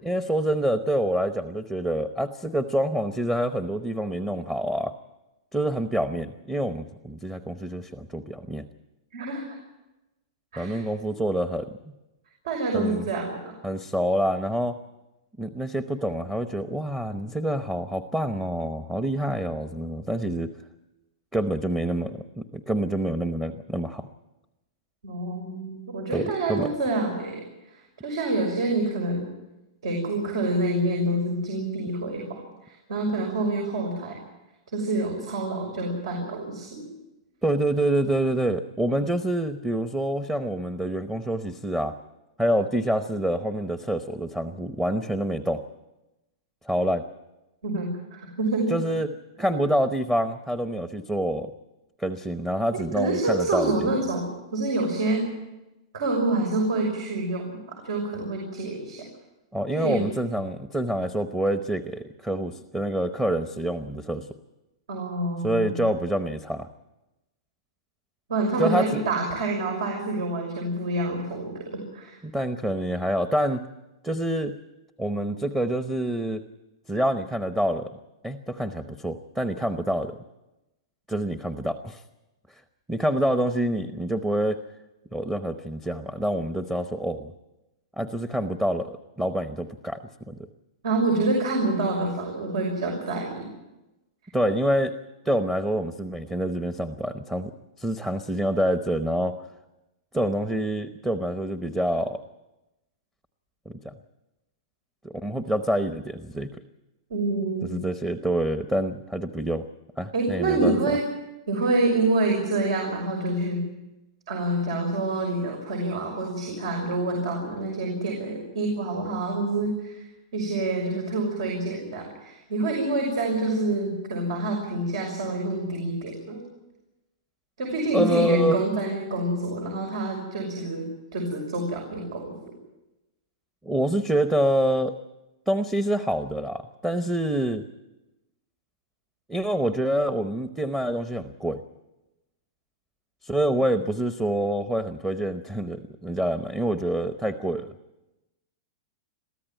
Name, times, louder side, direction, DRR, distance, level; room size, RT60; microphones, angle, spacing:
voice 1, 0.0-4.9 5.5-8.7 10.6-11.7 12.7-13.1 13.6-14.7 15.4-20.5 21.3-24.1 26.1-26.7 37.4-41.9 42.4-45.6 46.6-47.0 48.7-49.1 49.4-51.5 52.0-53.9 59.5-64.3 65.4-66.7 68.6-69.0 72.2-73.7 74.0-74.6 75.0-76.4 76.9-77.9 78.2-80.2 81.1-82.0 82.9-84.6 85.1-87.3 88.0-90.0 90.3-90.4 94.3-94.9 95.2-97.5 97.8-99.3 100.1-102.2 103.7-103.9 105.0-106.5 107.6-109.7 110.0-110.7 127.9-128.6 133.6-135.0 135.5-137.6 139.3-141.6 143.2-147.7, right 1 dB, 5° right, 8 dB, 0.9 m, -26 dB
voice 2, 9.1-9.6 10.5-10.8 12.4-13.4 25.0-27.4 27.7-27.8 28.0-29.3 29.8-34.1 34.7-36.8 47.6-48.8 49.4-49.6 53.0-55.2 55.9-59.1 59.8-60.0 64.9-65.8 68.3-72.2 90.8-93.5 107.1-107.7 110.1-111.0 111.5-113.7 114.3-120.0 120.3-126.4 127.6-132.3, right 2 dB, 75° right, 1 dB, 6.0 m, -27 dB
23.0 x 14.5 x 9.1 m, 1.0 s
hypercardioid pair, 145°, 3 cm